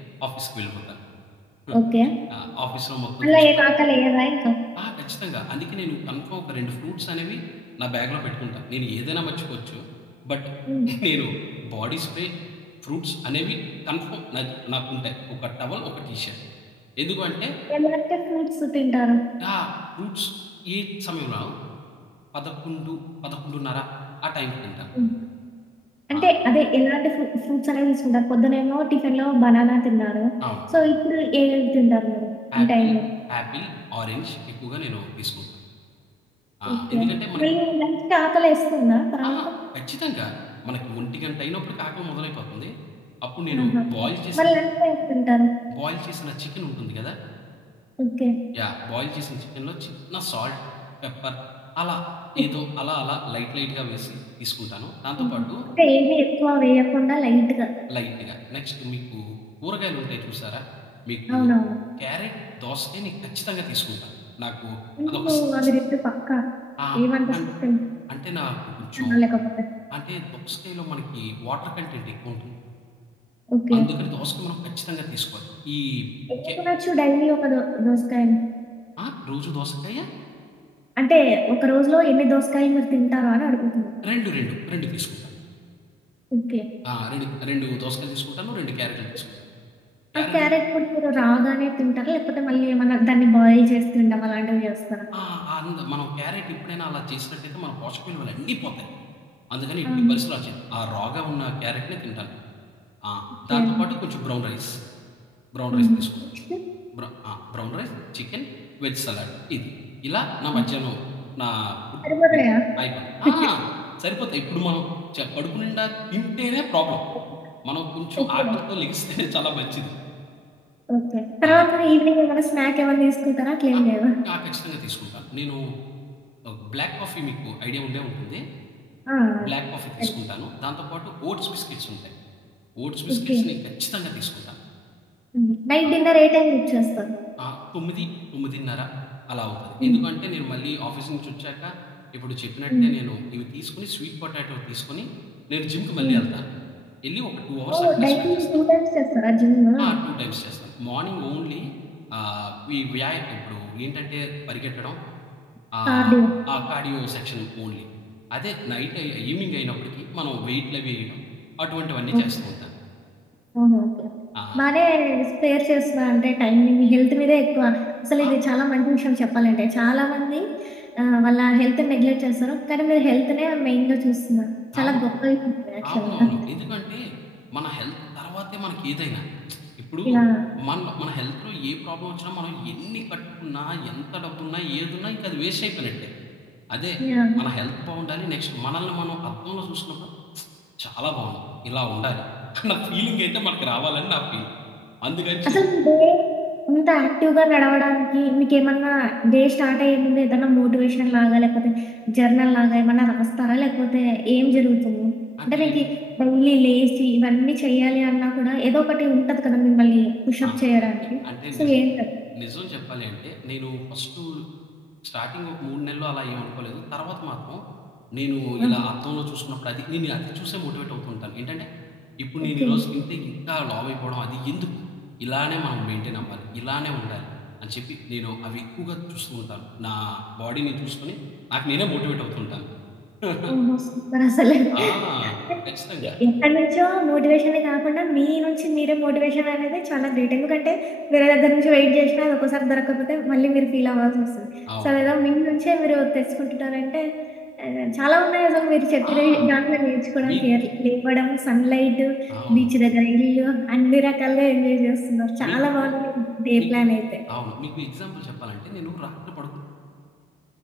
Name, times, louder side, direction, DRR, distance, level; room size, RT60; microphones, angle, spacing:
voice 1, 0.2-1.0 1.7-1.8 2.3-3.4 4.8-7.4 7.8-9.9 10.2-10.4 10.9-11.3 11.6-12.3 12.8-13.6 13.9-16.3 17.0-17.6 19.4-19.7 20.0-20.3 20.6-21.5 22.3-23.9 24.2-24.9 26.1-26.3 30.4-30.6 32.5-32.9 33.3-35.5 36.6-37.5 39.2-39.5 39.7-40.3 40.6-42.7 43.2-44.5 45.8-47.2 48.5-50.6 51.0-51.4 51.8-52.0 52.3-55.7 57.9-59.4 59.6-60.6 61.1-61.5 62.0-64.1 64.4-64.8 65.1-65.4 66.8-67.0 67.3-67.5 68.1-69.2 69.9-72.5 73.7-76.1 76.4-76.6 79.0-80.1 84.0-85.1 86.8-89.2 90.1-90.5 95.1-98.7 99.5-102.3 103.0-104.8 105.5-106.1 106.9-108.5 108.8-109.7 110.0-111.0 111.4-112.0 112.3-112.4 112.8-112.9 113.2-113.6 114.0-114.9 115.1-117.0 117.6-119.9 121.4-121.7 123.7-123.8 124.2-125.7 126.4-128.5 129.4-132.1 132.8-134.6 137.4-138.1 138.3-138.9 139.3-141.8 142.1-145.1 145.5-146.5 147.0-148.5 149.8-151.7 152.1-155.0 155.7-156.2 156.5-157.8 158.3-161.2 161.6-162.7 164.3-164.6 168.2-168.3 174.7-175.0 175.8-177.1 177.5-179.2 179.9-180.2 180.6-186.1 186.7-187.0 187.4-190.1 190.4-190.5 190.8-192.2 192.5-194.5 195.0-195.6 205.4-205.7 210.4-210.6 211.2-211.7 212.3-214.4 215.0-217.6 218.1-221.7 222.2-224.7 225.2-227.3 227.6-231.2 231.5-232.6 233.2-233.6 234.7-235.4 235.7-236.1 244.7-245.0 249.0-249.5 250.2-250.4 252.3-252.7 255.4-255.9 256.6-256.7 257.3-259.6, left 3 dB, 35° left, 3 dB, 3.7 m, -29 dB
voice 2, 1.7-2.1 3.2-4.6 10.7-10.9 17.7-19.2 25.0-25.1 26.1-30.3 30.7-33.0 36.7-39.4 43.5-44.1 44.3-45.5 48.0-48.5 55.2-55.4 55.8-57.7 61.3-61.8 65.0-66.5 66.9-67.4 67.6-67.8 69.0-69.4 73.5-73.9 76.3-78.4 81.0-83.9 86.3-86.7 90.1-95.1 99.8-100.2 103.5-103.8 105.7-106.0 106.5-106.6 110.5-110.6 112.0-112.6 113.3-113.4 118.2-118.6 120.9-124.2 129.1-129.5 130.0-130.1 133.1-133.5 135.3-137.2 139.8-140.0 142.7-142.9 146.0-146.2 147.7-150.0 155.9-156.3 162.1-162.2 163.5-164.1 164.5-175.4 175.6-176.3 180.1-180.5 187.0-187.4 195.5-196.2 196.7-205.1 205.5-205.9 206.2-211.2 211.6-212.1 218.6-218.7 222.4-222.8 233.5-233.8 234.1-235.0 235.2-235.6 236.0-244.5 244.8-247.1 247.6-257.0, equal, ahead, 2 dB, 1.7 m, -19 dB
24.0 x 19.5 x 9.4 m, 2.3 s
cardioid pair, 110°, 17 cm